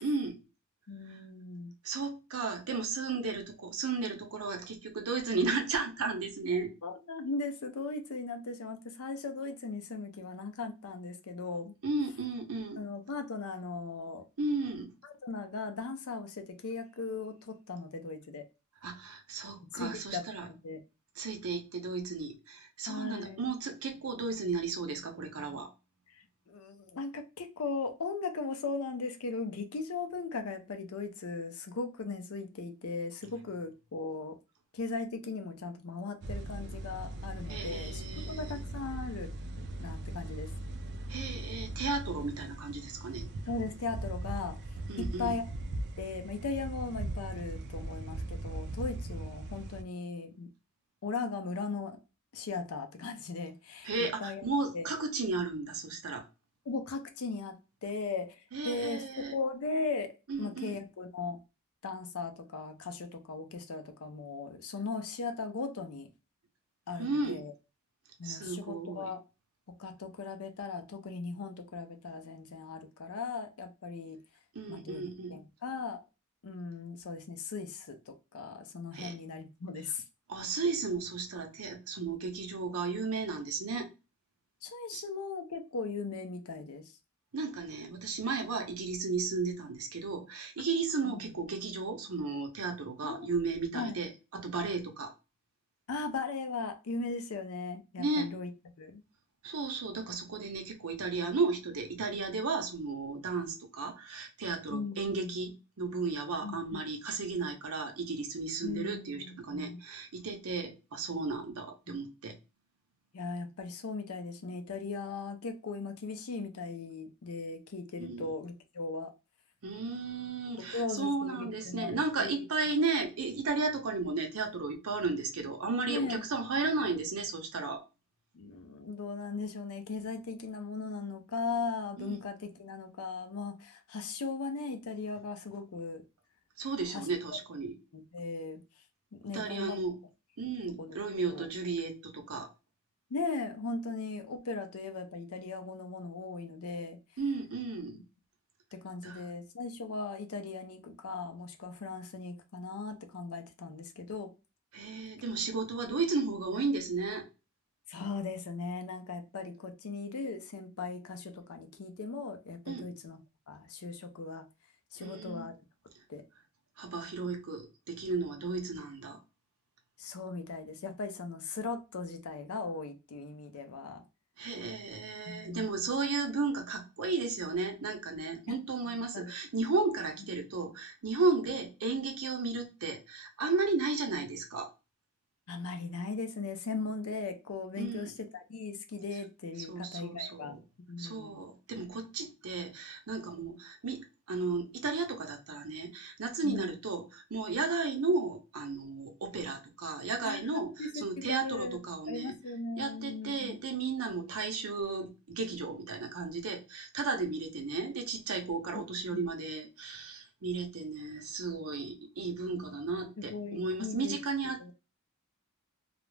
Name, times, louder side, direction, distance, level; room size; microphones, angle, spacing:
voice 1, 0.0-0.4 1.8-6.7 11.8-12.8 14.4-14.9 18.8-20.5 21.2-25.7 37.5-38.6 41.1-43.3 44.9-45.3 53.8-56.2 58.5-59.4 60.3-60.8 67.0-67.4 68.2-69.1 74.5-75.4 78.9-79.2 80.3-83.9 84.9-85.0 87.3-95.1 98.0-98.3 99.4-112.4 118.0-118.3 119.6-127.8 132.0-132.2 136.6-137.8 139.3-140.0 140.4-142.5 147.2-148.0 149.0-149.2 154.7-157.3 162.7-162.8 165.0-165.5 166.8-169.2 174.4-184.7 187.8-188.1 189.7-190.6 191.0-202.3 202.8-214.7, right 3 dB, 85° right, 0.7 m, -34 dB
voice 2, 0.9-1.7 6.8-11.7 12.8-14.2 15.0-18.5 19.7-20.8 22.9-23.5 26.1-34.4 34.7-39.3 39.8-40.5 43.5-44.6 45.0-45.5 46.0-50.5 51.0-52.0 52.3-54.5 54.7-54.9 56.7-60.1 60.4-61.4 61.8-66.1 66.9-67.5 68.2-69.2 69.7-74.2 74.7-75.0 75.3-76.0 76.4-80.0 84.6-86.8 90.6-90.7 91.0-91.2 93.0-93.4 93.7-94.0 95.9-98.5 98.8-99.0 104.7-105.4 106.4-106.8 108.6-109.8 111.9-112.0 113.1-119.1 120.5-122.5 125.9-126.2 128.3-136.0 136.9-137.1 137.9-138.6 139.1-139.8 140.8-141.0 141.3-141.5 143.1-147.0 148.7-154.3 157.9-163.2 163.5-164.5 164.9-165.6 166.1-166.2 170.0-174.0 175.3-175.7 178.5-178.6 178.9-179.3 185.5-190.5 190.9-191.4 196.4-196.7 200.2-201.8 202.1-203.6 208.7-208.8 209.1-209.2 213.2-214.1 214.6-214.7, left 4 dB, 85° left, 0.5 m, -38 dB
sound 1, 36.2-49.8, right 1 dB, 50° right, 0.3 m, -39 dB
2.4 x 2.0 x 3.1 m
head